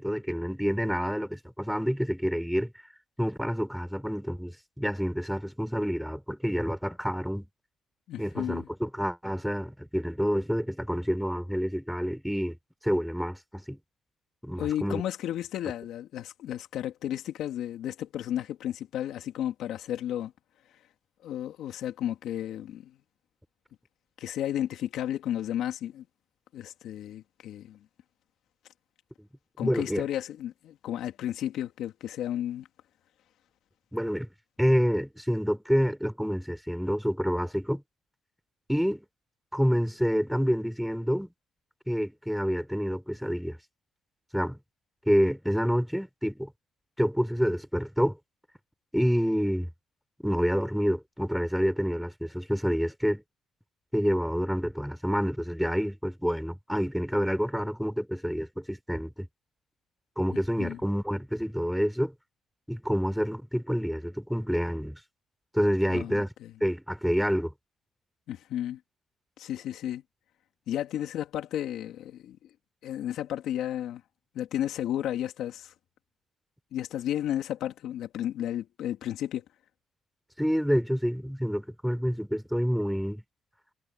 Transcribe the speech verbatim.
de que él no entiende nada de lo que está pasando y que se quiere ir como para su casa, pero entonces ya siente esa responsabilidad porque ya lo atacaron, eh, pasaron Ujú. por su casa, tiene todo esto de que está conociendo ángeles y tal, y se vuelve más así, más Oye, ¿y como cómo escribiste la- la- las, las características de, de este personaje principal, así como para hacerlo, o, o sea, como que, que sea identificable con los demás y este, que, con qué bueno, mira, historias, eh, como al principio, que, que sea un... bueno, mira, eh, siento que lo comencé siendo súper básico y comencé también diciendo que, que había tenido pesadillas. O sea, que esa noche, tipo, yo puse, se despertó y no había dormido. Otra vez había tenido las mismas pesadillas que, que llevaba durante toda la semana. Entonces ya ahí, pues bueno, ahí tiene que haber algo raro como que pesadillas persistentes, como que soñar Ujú. con muertes y todo eso, y cómo hacerlo tipo el día de tu cumpleaños. Entonces ya ahí te das, Ok. ok, aquí hay algo. Ujú. Sí, sí, sí. Ya tienes esa parte, eh, en esa parte ya la tienes segura, ya estás, ya estás bien en esa parte, la prin- la- el, el principio. Sí, de hecho sí, siento que con el principio estoy muy,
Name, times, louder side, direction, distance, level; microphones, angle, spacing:
voice 1, 0.0-2.7 3.2-7.5 8.2-12.6 12.8-13.8 14.4-15.0 29.2-29.3 29.6-30.1 33.9-34.3 34.6-37.8 38.7-39.1 39.5-41.3 41.9-43.6 44.3-44.6 45.1-46.5 47.0-48.2 48.9-49.7 50.2-53.2 53.9-59.3 60.2-62.1 62.7-65.0 65.5-66.3 66.6-67.5 80.4-83.2, equal, ahead, 4.8 m, -28 dB
voice 2, 8.1-8.7 14.6-20.3 21.2-22.9 24.2-26.1 26.5-27.8 29.6-32.7 60.6-60.8 65.9-66.5 68.3-68.8 69.4-70.0 70.7-72.4 72.8-74.0 74.3-75.7 76.7-79.4, left 11 dB, 80° left, 2.8 m, -33 dB
cardioid pair, 90°, 0 cm